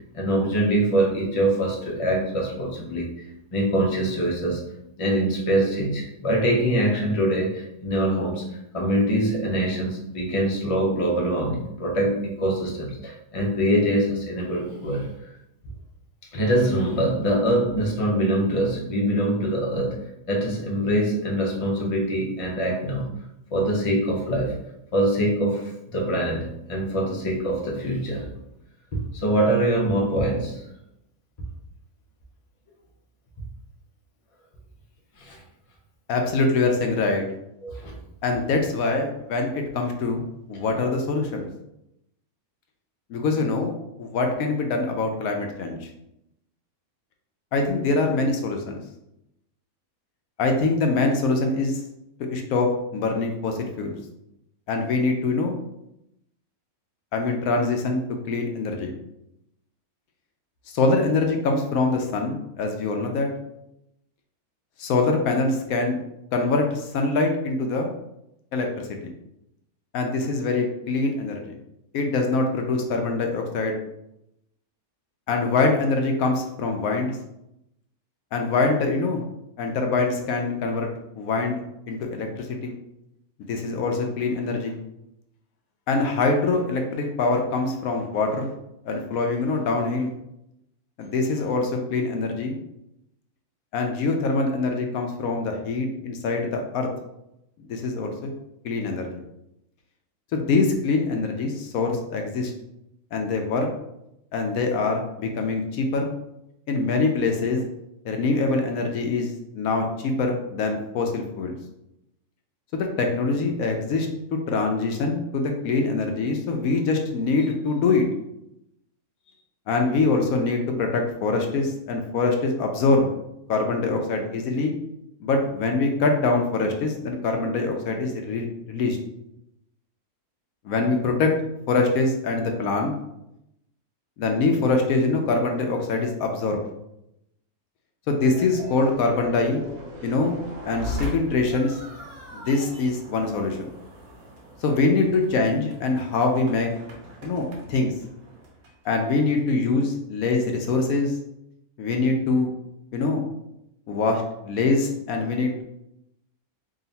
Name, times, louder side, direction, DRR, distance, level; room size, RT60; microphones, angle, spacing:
voice 1, 0.1-3.3 3.5-4.6 5.0-8.4 8.7-15.1 16.3-20.0 20.3-23.1 23.5-24.5 24.9-28.3 29.2-30.6 35.2-35.4 37.6-37.9, right 1 dB, 35° left, -1 dB, 0.5 m, -24 dB
voice 2, 36.1-37.2 38.2-40.2 40.5-41.5 43.1-43.7 44.0-45.9 47.5-48.8 50.4-51.8 52.3-54.0 54.7-55.5 57.1-58.0 58.3-58.9 60.7-63.3 64.8-66.0 66.3-67.9 68.5-69.1 69.9-71.5 71.9-73.8 75.3-77.2 78.3-79.2 79.6-80.9 81.2-81.6 81.9-82.7 83.5-84.8 85.9-88.5 88.9-90.1 91.0-92.6 93.7-96.9 97.7-98.3 98.6-99.2 100.3-102.5 103.1-103.7 104.3-106.1 106.7-107.7 108.0-111.6 112.7-118.0 119.7-123.1 123.5-124.7 125.2-129.0 130.6-131.3 131.7-132.9 134.2-136.6 138.1-139.6 140.0-140.4 140.6-141.8 142.3-143.7 144.6-146.7 147.2-147.9 148.8-151.2 151.8-152.5 152.9-153.2 153.9-155.6, left 3 dB, 75° left, 3 dB, 1.0 m, -24 dB
sound 1, 138.2-149.5, left 1 dB, 85° right, 1.4 m, -39 dB
3.7 x 2.4 x 4.0 m, 0.84 s
omnidirectional pair, 1.6 m